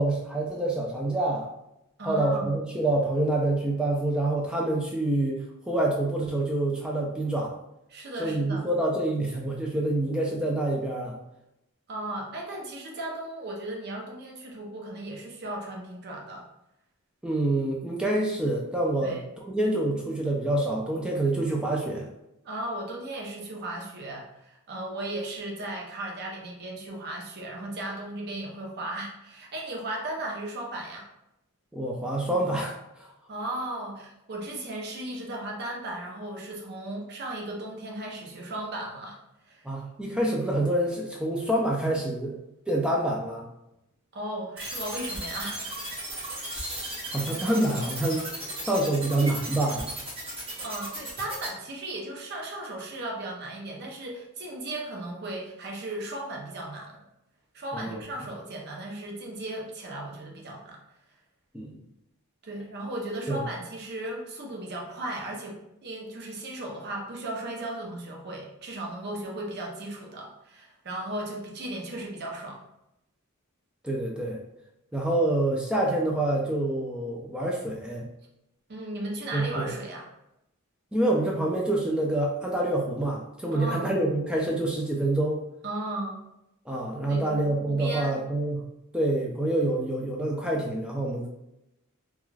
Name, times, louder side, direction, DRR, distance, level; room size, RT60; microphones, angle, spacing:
voice 1, 0.0-1.5 2.0-7.5 8.2-11.2 17.2-19.2 19.4-22.1 31.7-33.1 39.6-42.4 42.7-43.4 46.5-48.3 48.6-49.9 57.7-58.0 61.5-61.8 63.3-63.5 73.8-74.4 74.9-78.1 79.3-79.7 80.9-85.4 86.7-88.7 88.9-91.3, right 1 dB, 5° right, -2 dB, 0.3 m, -27 dB
voice 2, 2.0-2.5 7.9-8.6 11.9-16.5 19.0-19.2 22.4-31.1 33.3-39.2 39.5-39.7 44.1-45.6 46.2-46.3 50.6-57.0 57.5-60.8 62.4-72.7 78.7-80.1 83.5-84.0 85.6-86.2 87.1-88.1, right 1 dB, 50° right, 0 dB, 0.6 m, -36 dB
sound 1, 44.6-51.5, right 1 dB, 25° right, 0.9 m, -36 dB
2.3 x 2.3 x 3.1 m, 0.86 s
head